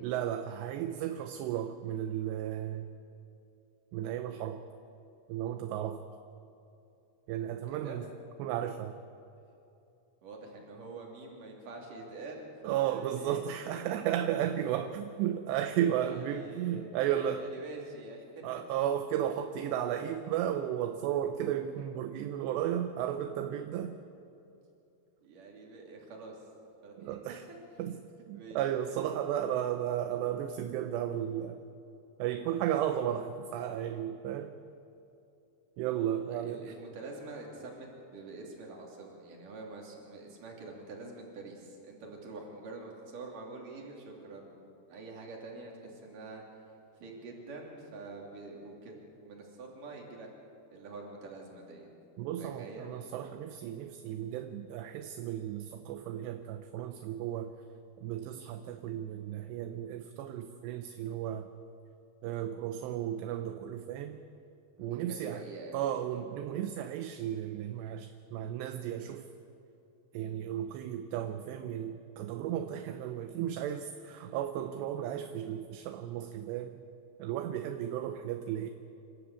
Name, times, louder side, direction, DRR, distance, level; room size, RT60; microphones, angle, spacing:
voice 1, 0.0-2.9 3.9-4.6 5.3-6.0 7.3-8.1 8.4-9.0 12.6-17.5 18.4-24.0 27.0-27.5 27.8-31.6 32.2-34.5 35.8-36.8 52.2-57.6 58.0-61.5 62.2-64.2 64.8-65.4 65.7-69.3 70.1-76.8 77.2-78.7, right 10 dB, 80° right, 8 dB, 2.8 m, -34 dB
voice 2, 7.7-8.0 10.2-13.7 16.0-18.7 25.2-26.5 26.8-27.4 28.3-28.6 35.9-44.6 44.9-46.4 47.0-50.3 50.7-51.9 52.4-53.0 64.8-65.9, right 3 dB, 50° right, -1 dB, 4.2 m, -46 dB
26.5 x 13.0 x 8.4 m, 2.7 s
omnidirectional pair, 5.1 m